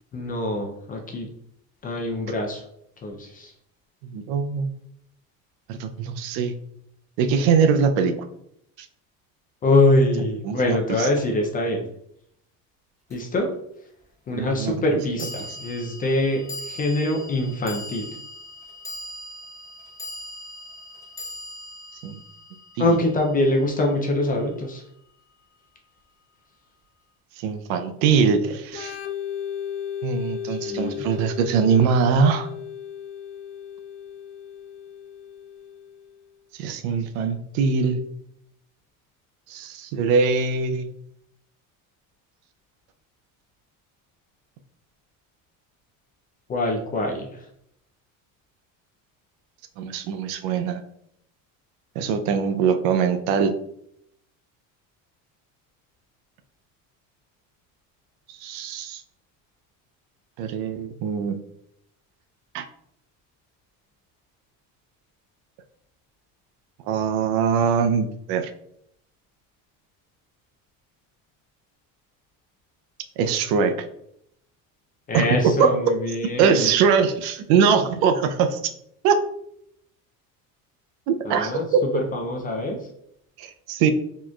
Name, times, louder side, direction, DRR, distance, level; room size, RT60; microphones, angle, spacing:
voice 1, 0.1-1.3 1.8-2.6 3.0-3.5 9.6-11.9 13.1-13.5 14.3-18.1 22.8-24.8 30.6-31.1 46.5-47.5 75.1-76.7 81.3-81.7 81.9-82.9, left 2 dB, 25° left, 1 dB, 0.4 m, -24 dB
voice 2, 4.0-4.7 5.7-6.5 7.2-8.3 10.4-11.1 14.3-14.8 22.0-22.2 22.8-23.0 27.4-29.0 30.0-32.5 36.5-38.0 39.5-40.9 49.8-50.8 52.0-53.5 58.3-59.0 60.4-61.4 62.5-62.7 66.9-68.5 73.2-73.9 75.1-75.7 76.4-78.6 79.0-79.2 81.1-81.8 83.4-83.9, right 6 dB, 65° right, 9 dB, 0.5 m, -22 dB
sound 1, 13.1-13.2 15.2-23.6, left 1 dB, 10° left, 1.0 m, -40 dB
Organ, 28.7-36.2, left 9 dB, 75° left, 0.8 m, -35 dB
4.2 x 3.0 x 2.2 m, 0.73 s
cardioid pair, 140°, 39 cm